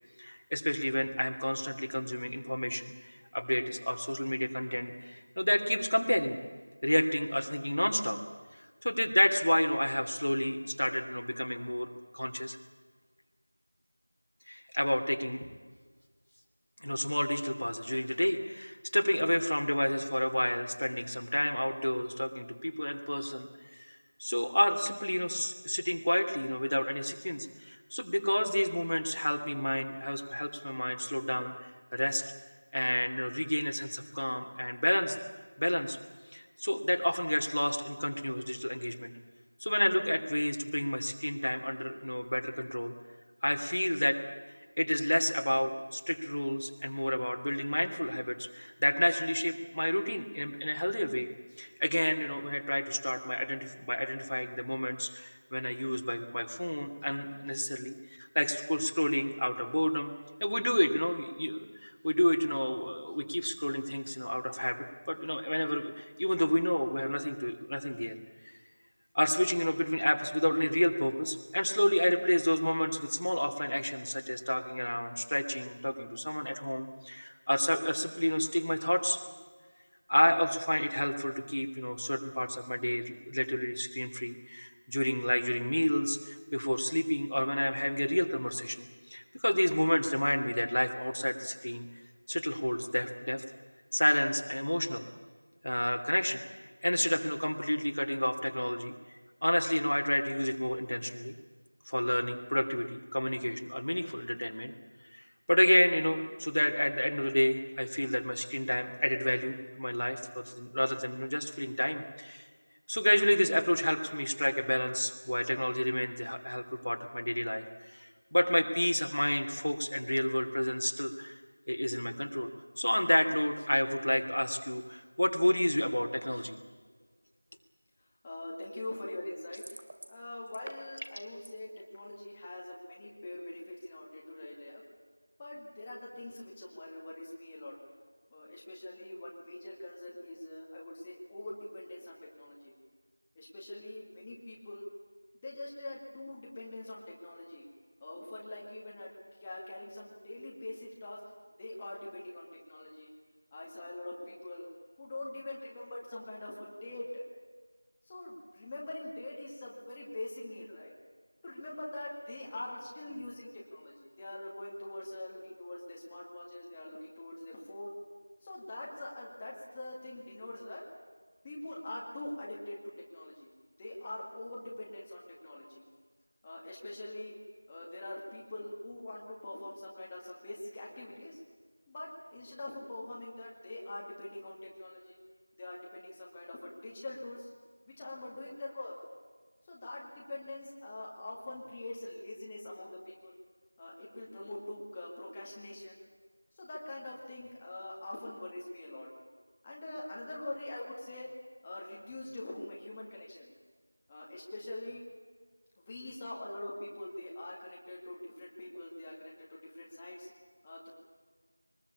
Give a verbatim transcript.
especially when I am constantly consuming information, updates, or social media content you know, that keeps comparing, reacting, or thinking non-stop. So th- that's why you know, I have slowly started you know, becoming more conscious about taking you know, small digital pauses during the day, stepping away from devices for a while, spending some time outdoors, talking to people in person, so or simply you know s- sitting quietly you know without any screens. So because these moments help me mind helps helps my mind slow down, rest, and you know, regain a sense of calm and balance balance. So that often gets lost in continuous digital engagement. So when I look at ways to bring my screen time under you know better control, I feel that it is less about strict rules and more about building mindful habits that naturally shape my routine in, in a healthier way. Again, you know, when I try to start my identif- by identifying the moments when I use my, my phone unnecessarily, like scroll- scrolling out of boredom, and we do it, you know, you, we do it, you know, uh, we keep scrolling things, you know, out of habit. But you know, whenever, even though we know we have nothing to, nothing here, are switching you know, between apps without any real purpose. And slowly I replace those moments with small offline actions such as talking around, stretching, talking to someone at home, or, sim- or simply you know, sticking my thoughts. I also find it helpful to keep you know certain parts of my day relatively screen free during like during meals, before sleeping, or when I'm having a real conversation. Because these moments remind me that life outside the screen still holds depth, depth silence, and emotional uh, connection. And instead of you know completely cutting off technology, honestly, you know I try to use it more intentionally for learning, productivity, communication, or meaningful entertainment. But again, you know, so that at the end of the day, I feel that my screen time added value to my life rather than, rather than you know, just filling time. So gradually, this approach helps me strike a balance while technology remains a hel- helpful part of my daily life. But my peace of mind, focus, and real world presence still i- is in my control. So, on that note, I would like to ask you what worries you about technology? Uh, thank you for your insight. Uh, while I would say technology has uh, many be- benefits in our day-to-day life, but there are the things which uh, wor- worries me a lot. Uh, especially one major concern is, uh, I would say, over dependence on technology. Especially many people, they just uh, too dependence on technology. Uh, for like even uh, ca- carrying some daily basic tasks, they are depending on technology. I saw a lot of people who don't even remember some kind of a date. So remembering date is a very basic need, right? To remember that they are still using technology. They are going towards uh, looking towards their smartwatches. They are looking towards their phone. So that's uh, uh, that's the thing denotes that people are too addicted to technology. They are over dependent on technology. Uh, especially uh, there are people who want to perform some kind of some basic activities, but instead of uh, performing that, they are depending on technology. They are depending some kind of a digital tools which are doing their work. So that dependence uh, often creates a laziness among the people. Uh, it will promote to uh, procrastination. So that kind of thing uh, often worries me a lot. And uh, another worry I would say, uh, reduced human, human connection. Uh, especially we saw a lot of people, they are connected to different people, they are connected to different sites uh,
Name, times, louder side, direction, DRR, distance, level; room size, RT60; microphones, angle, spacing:
voice 1, 0.2-6.4 6.8-8.2 8.8-12.6 14.5-15.5 16.8-32.3 32.7-35.2 35.6-36.0 36.3-39.1 39.6-42.9 43.4-44.2 44.5-51.3 51.6-60.1 60.4-68.2 68.4-68.6 69.1-79.2 80.1-91.9 92.3-93.4 93.9-95.0 95.6-96.4 96.8-98.9 99.4-101.3 101.9-104.7 105.1-112.5 112.9-121.4 121.7-122.5 122.8-126.6, left 1 dB, 80° left, 5 dB, 3.0 m, -30 dB
voice 2, 128.2-129.6 130.1-134.8 135.4-137.7 138.3-142.7 143.3-144.9 145.4-147.7 148.0-149.1 149.4-151.2 151.6-153.1 153.5-154.6 155.0-157.3 158.1-160.9 161.4-167.9 168.4-170.8 171.4-172.8 173.1-173.5 173.8-175.8 176.4-177.4 177.7-181.4 181.9-185.2 185.6-187.5 187.9-188.9 189.7-193.3 193.8-196.0 196.6-199.1 199.6-201.3 201.6-203.5 204.1-205.0 205.9-210.3 210.6-210.9, left 1 dB, 10° left, -4 dB, 2.0 m, -43 dB
sound 1, 129.5-130.2 130.5-131.5, right 1 dB, 50° right, 2.5 m, -45 dB
23.0 x 20.5 x 8.5 m, 1.5 s
figure-of-eight pair, 175°, 0 cm